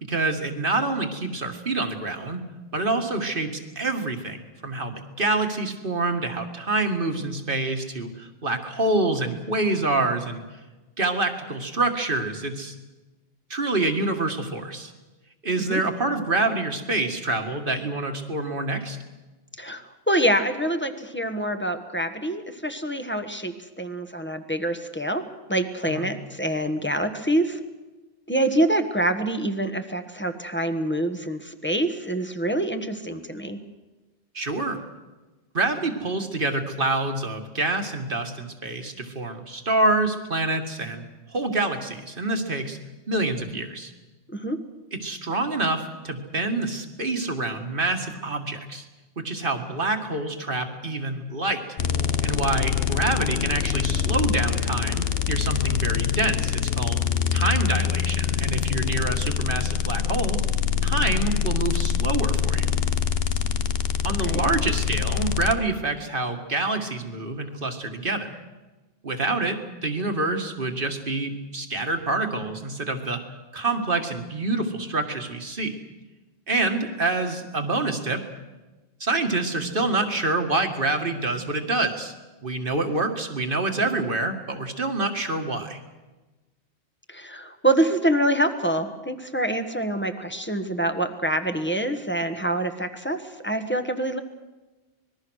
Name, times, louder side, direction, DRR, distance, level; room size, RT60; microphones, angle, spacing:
voice 1, 0.0-2.4 2.7-10.4 11.0-12.7 13.5-14.9 15.4-19.0 25.9-26.1 34.3-34.8 35.5-41.0 41.3-42.8 43.1-43.9 44.9-48.9 49.2-51.6 52.2-57.0 57.3-60.4 60.8-62.7 64.0-68.3 69.0-73.2 73.5-75.8 76.5-78.2 79.0-82.1 82.4-85.8, right 2 dB, 50° right, 5 dB, 2.1 m, -26 dB
voice 2, 19.6-25.2 25.5-27.6 28.3-33.6 44.3-44.6 64.2-64.4 87.1-94.2, right 1 dB, 10° left, 8 dB, 1.4 m, -26 dB
sound 1, 51.8-65.5, left 8 dB, 60° left, 1.1 m, -25 dB
25.5 x 20.5 x 6.4 m, 1.2 s
omnidirectional pair, 1.1 m